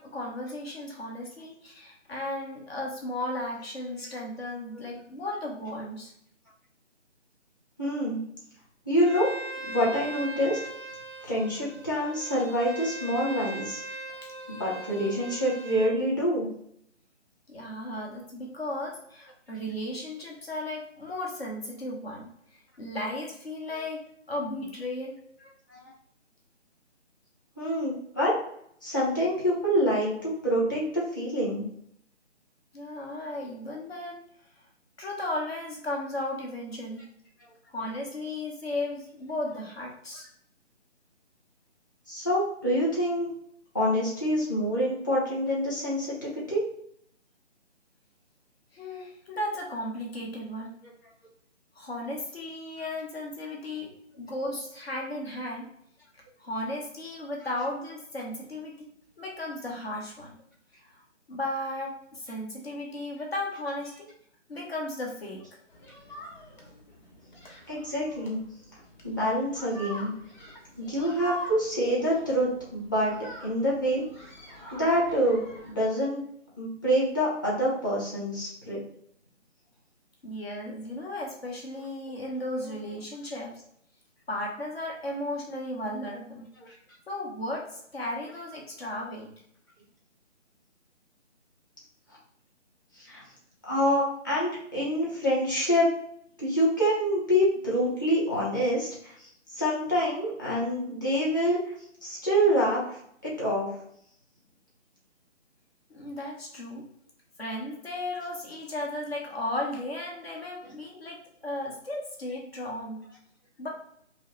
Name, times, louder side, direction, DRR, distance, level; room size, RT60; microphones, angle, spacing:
voice 1, 0.0-6.1 17.5-24.0 24.3-25.1 32.7-34.2 35.0-37.1 37.7-40.3 48.7-50.7 51.7-53.9 54.2-55.7 56.4-58.9 59.2-60.3 60.9-61.0 61.3-64.1 64.5-65.4 80.2-83.6 84.3-86.5 87.1-89.3 105.9-106.9 107.4-111.2 111.4-113.0 113.6-113.7, left 1 dB, 55° left, -1 dB, 1.2 m, -35 dB
voice 2, 7.8-8.2 8.9-9.3 9.7-10.6 11.2-13.8 14.5-16.5 25.7-25.9 27.6-28.3 28.8-31.6 42.1-43.3 43.7-46.6 67.7-68.4 69.0-70.1 70.8-73.1 73.4-74.0 74.7-76.2 76.6-78.8 86.6-86.7 93.1-93.2 93.6-95.9 96.4-101.6 102.0-102.8 103.2-103.7, equal, 15° left, -7 dB, 0.8 m, -26 dB
Bowed string instrument, 9.0-15.9, right 2 dB, 20° right, 0.7 m, -40 dB
sound 1, 65.7-75.7, left 1 dB, 40° left, 1.0 m, -45 dB
5.3 x 2.1 x 3.2 m, 0.68 s
figure-of-eight pair, 165°, 37 cm